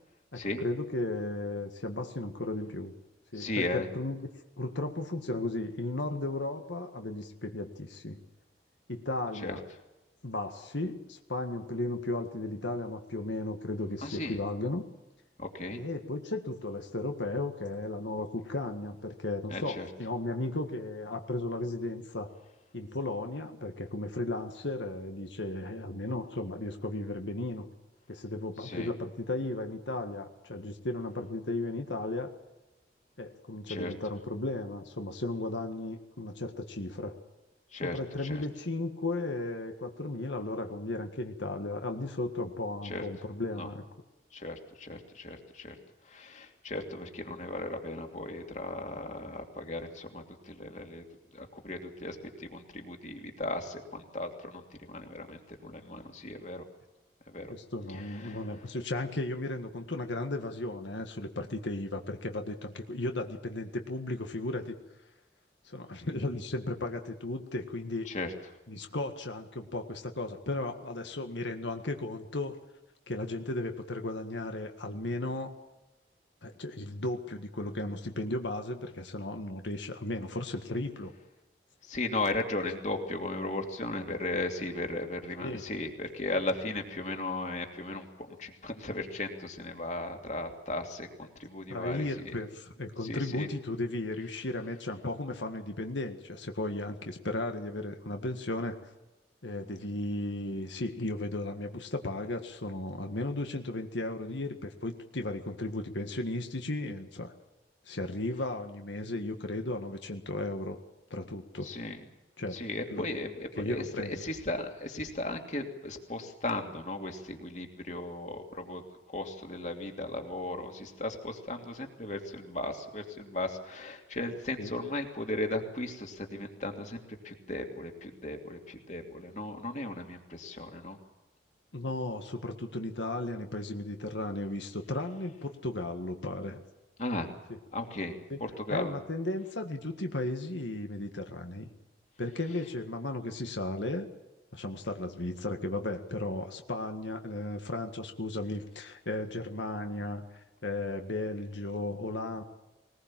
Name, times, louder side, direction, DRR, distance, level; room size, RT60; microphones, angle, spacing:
voice 1, 0.3-2.9 3.3-4.2 4.6-8.2 8.9-9.6 10.2-14.8 15.7-22.3 22.7-27.7 28.1-32.3 33.2-37.1 37.8-43.8 44.9-45.0 57.5-64.8 65.6-68.1 68.7-72.6 73.1-75.5 76.4-81.1 85.4-85.7 91.7-98.8 99.4-107.3 107.9-110.8 111.1-111.7 112.4-113.1 113.6-114.3 122.0-122.2 124.6-124.7 131.7-136.6 138.3-138.4 138.7-141.7 142.2-144.1 144.5-152.4, left 2 dB, 85° left, 5 dB, 1.8 m, -35 dB
voice 2, 3.3-3.9 9.4-9.6 14.0-14.4 15.4-15.8 19.5-19.9 28.6-28.9 33.7-33.9 37.7-38.4 42.8-43.0 43.6-43.7 44.3-45.8 46.0-51.0 51.3-56.6 57.3-57.5 57.9-58.5 68.1-68.3 81.8-92.4 93.0-93.5 111.6-112.0 112.5-118.8 119.1-131.0 137.0-137.3 137.7-138.2 138.6-139.0, left 2 dB, 40° left, 4 dB, 2.8 m, -36 dB
21.0 x 20.0 x 7.6 m, 1.0 s
head